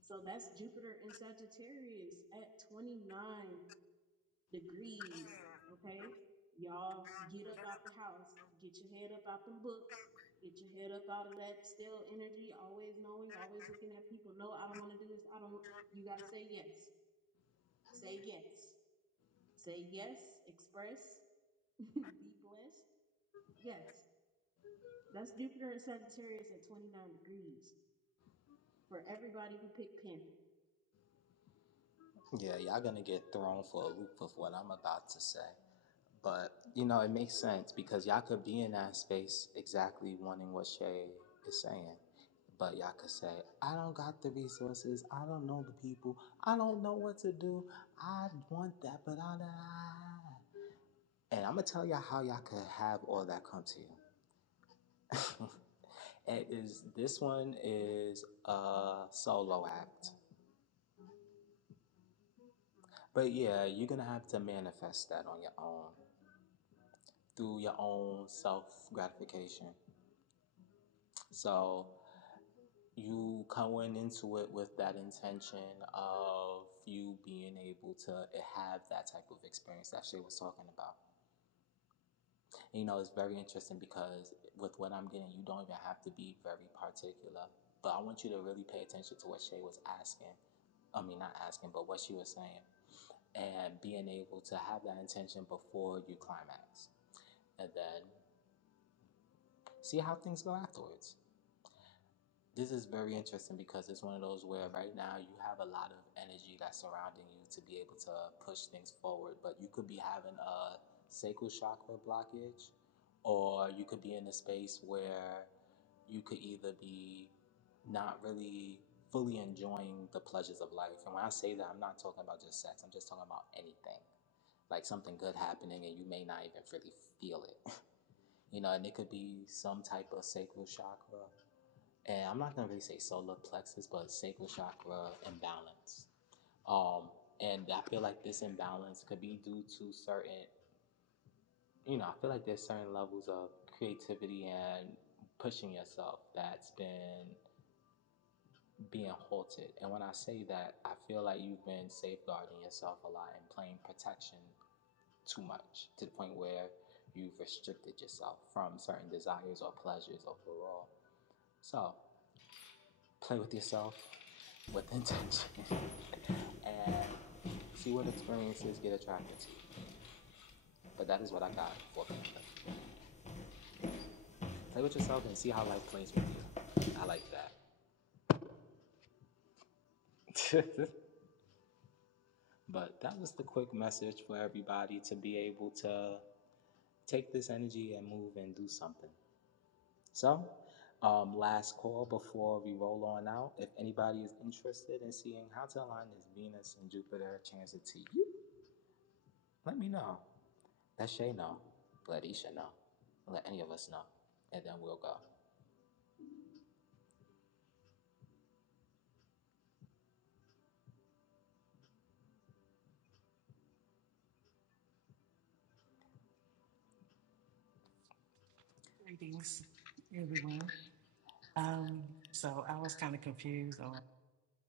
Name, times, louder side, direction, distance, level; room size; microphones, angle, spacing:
voice 1, 0.0-3.7 4.5-5.3 5.7-6.1 6.5-8.3 8.5-10.1 10.4-15.6 15.9-16.9 17.9-18.7 19.6-21.2 21.8-22.8 23.6-23.9 25.1-27.7 28.9-30.4, right 2 dB, 15° right, 3.3 m, -51 dB
voice 2, 5.1-5.7 6.0-6.1 7.1-7.3 7.7-7.8 9.9-10.0 13.3-13.7 15.6-15.8 17.9-18.1 23.3-23.7 24.6-25.1 28.5-28.6 32.0-35.8 36.2-42.3 42.6-50.8 51.3-54.1 55.1-60.5 61.0-61.6 62.4-62.5 62.8-66.5 66.8-66.9 67.4-69.7 70.6-70.7 71.2-80.9 82.5-87.5 87.8-90.4 90.9-96.9 97.1-98.1 99.6-101.1 101.7-102.0 102.5-112.7 113.2-115.5 116.0-117.3 117.8-118.8 119.1-124.0 124.7-126.9 127.2-127.8 128.5-131.3 131.6-131.7 132.0-136.0 136.6-137.1 137.4-140.5 141.8-147.4 148.8-154.5 155.3-160.9 161.6-161.9 162.8-162.9 163.2-165.8 166.1-167.2 167.7-169.6 171.0-172.3 173.0-173.1 174.5-176.5 176.9-177.5 178.3-178.4 180.3-180.9 182.7-186.3 187.1-189.1 190.1-198.3 199.6-200.2 201.0-201.7 202.0-202.7 203.3-204.1 204.5-205.3 206.2-206.6 218.8-218.9 219.7-219.8 220.3-220.9 221.3-221.6 222.8-223.0, left 11 dB, 55° left, 0.7 m, -42 dB
sound 1, 162.4-162.8 163.5-164.9 165.3-166.7 167.4-168.6 169.3-170.6 171.5-173.0 173.5-174.1 174.8-176.1 176.7-177.5, left 7 dB, 75° left, 3.1 m, -58 dB
sound 2, 164.7-177.2, left 3 dB, 25° left, 2.0 m, -45 dB
voice 3, 219.0-219.7 220.1-220.7 221.6-224.0, right 12 dB, 75° right, 1.1 m, -42 dB
25.5 x 19.5 x 6.6 m
cardioid pair, 90°, 30 cm